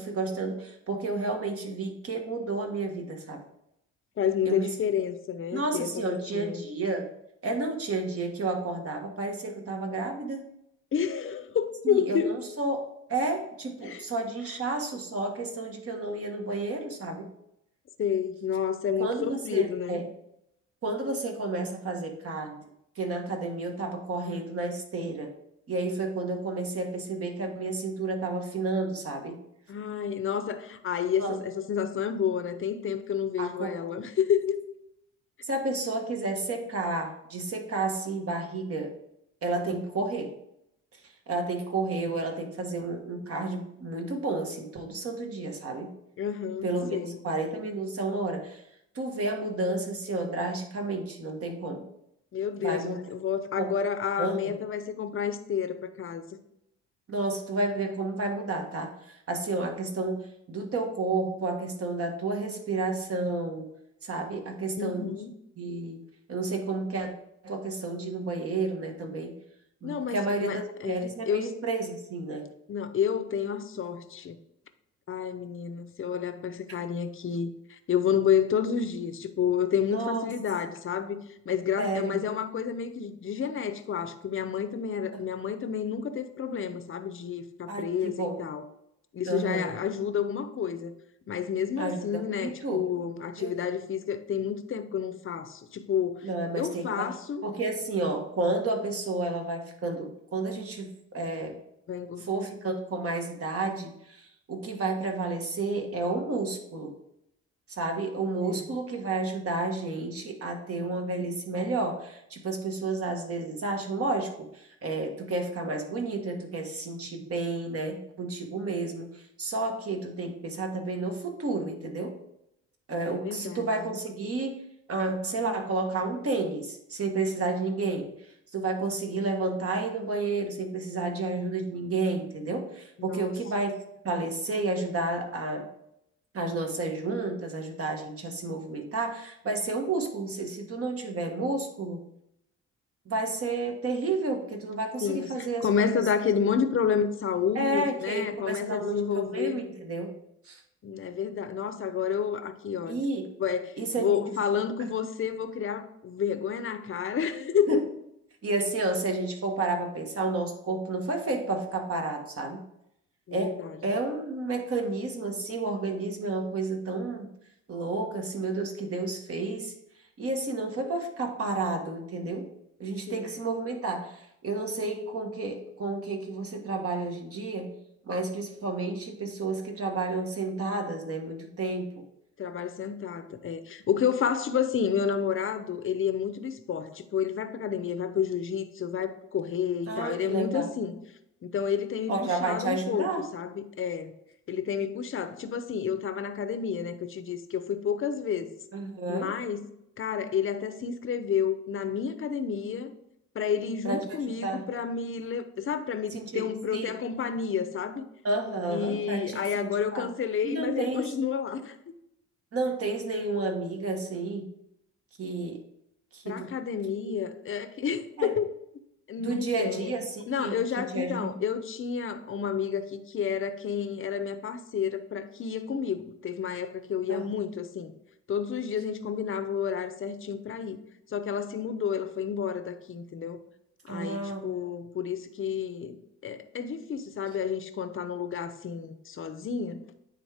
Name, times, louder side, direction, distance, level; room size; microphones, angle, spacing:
voice 1, 0.0-3.4 4.4-4.7 5.5-7.1 7.4-10.5 11.8-17.3 19.0-20.0 20.8-22.6 22.9-25.4 25.7-29.4 31.2-31.4 33.4-33.7 35.4-38.9 39.4-40.3 41.3-45.9 46.6-48.6 48.9-51.8 52.6-52.9 53.6-53.7 54.2-54.5 57.1-63.7 64.0-65.1 65.6-66.0 66.3-67.1 67.4-69.3 69.8-72.5 79.9-80.3 81.8-82.2 87.7-88.4 89.2-89.8 91.8-92.8 93.4-93.5 96.2-97.1 97.4-101.6 102.2-107.0 107.7-122.2 122.9-124.6 124.9-133.7 134.0-135.7 136.3-142.0 143.0-146.0 147.5-150.1 150.4-150.6 152.9-153.3 153.8-154.2 154.8-154.9 157.7-157.8 158.4-162.6 163.3-167.3 167.7-169.7 170.2-172.5 172.8-177.7 178.0-182.0 189.9-190.7 192.1-193.3 198.7-199.3 203.8-204.1 204.4-204.7 206.1-206.9 208.2-210.1 210.4-211.1 212.5-214.5 215.2-215.6 216.1-216.5 217.0-217.2 218.2-218.4 219.2-220.5 220.9-221.3 227.1-227.3 233.9-234.5, right 3 dB, 50° right, 1.6 m, -31 dB
voice 2, 4.2-6.6 10.9-12.3 13.8-14.0 18.0-19.1 19.4-20.0 29.7-34.6 46.2-47.2 52.3-56.4 64.8-65.3 69.8-71.5 72.7-74.4 75.1-88.6 89.1-90.9 91.3-96.3 96.5-97.4 101.9-102.3 108.4-108.6 123.1-123.6 133.0-133.3 145.0-149.6 150.8-153.0 153.4-157.8 163.3-163.8 173.1-173.3 182.4-191.0 191.4-194.1 194.5-198.5 199.1-199.7 200.0-202.9 203.3-208.0 208.7-211.8 216.2-218.5 219.1-219.9 220.3-227.9 228.3-230.8 231.1-233.4 233.9-239.8, left 7 dB, 45° left, 0.7 m, -30 dB
9.2 x 3.8 x 3.5 m
cardioid pair, 90°, 30 cm